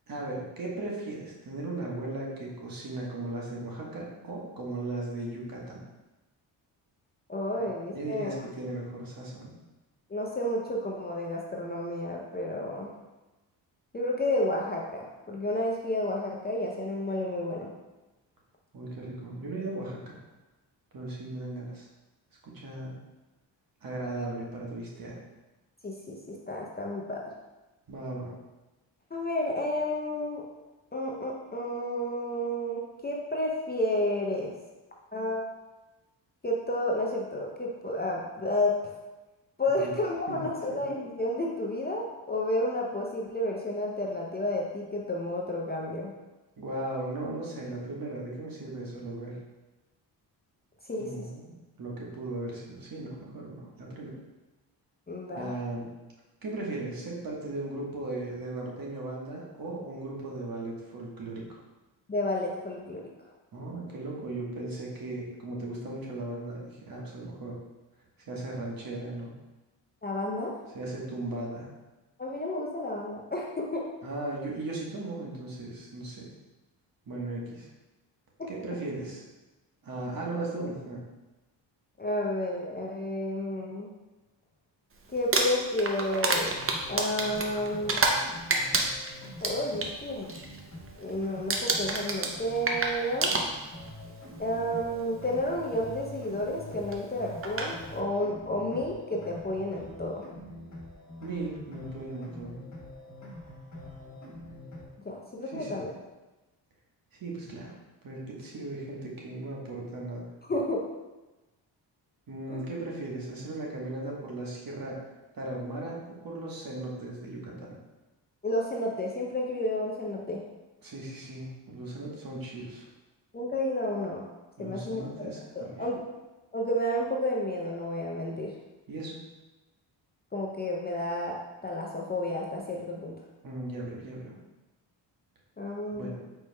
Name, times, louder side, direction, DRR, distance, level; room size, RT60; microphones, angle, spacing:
voice 1, 0.1-5.8 7.6-7.7 7.9-9.5 18.7-20.2 20.9-21.9 22.4-23.0 23.8-25.1 27.9-28.3 39.8-39.9 40.3-40.4 40.7-40.8 46.6-49.4 51.0-54.1 55.3-55.9 56.4-61.6 63.5-67.5 68.3-69.3 70.7-71.7 74.0-76.2 77.0-77.7 78.5-79.2 79.8-81.0 101.2-102.6 105.4-105.8 107.2-107.7 108.0-110.2 112.3-115.0 115.3-117.8 120.8-122.9 124.6-125.7 128.9-129.2 133.4-134.4 135.9-136.2, right 2 dB, 50° right, -3 dB, 1.2 m, -37 dB
voice 2, 7.3-8.3 10.1-12.9 13.9-17.7 25.8-27.2 29.1-30.4 30.9-34.5 35.1-35.4 36.4-38.9 39.6-46.1 50.9-51.1 55.1-55.6 62.1-63.0 70.0-70.6 72.2-73.8 78.4-78.5 82.0-83.9 85.1-86.5 86.9-88.0 89.4-90.3 91.0-93.3 94.4-100.3 105.0-105.9 110.5-110.8 112.5-112.6 118.4-120.4 123.3-124.2 124.6-125.3 125.6-126.0 126.5-128.5 130.3-133.2 135.6-136.2, left 1 dB, 20° left, -2 dB, 0.5 m, -31 dB
Crumpling crinkling, 85.2-88.2 88.5-89.9 90.3-90.6 90.9-91.2 91.5-93.9 94.8-94.9 96.9-97.0 97.4-97.7, right 3 dB, 30° right, 0.6 m, -28 dB
sound 1, 86.3-104.9, left 1 dB, 40° left, 1.4 m, -45 dB
4.4 x 4.4 x 2.2 m, 1.1 s
cardioid pair, 80°, 45 cm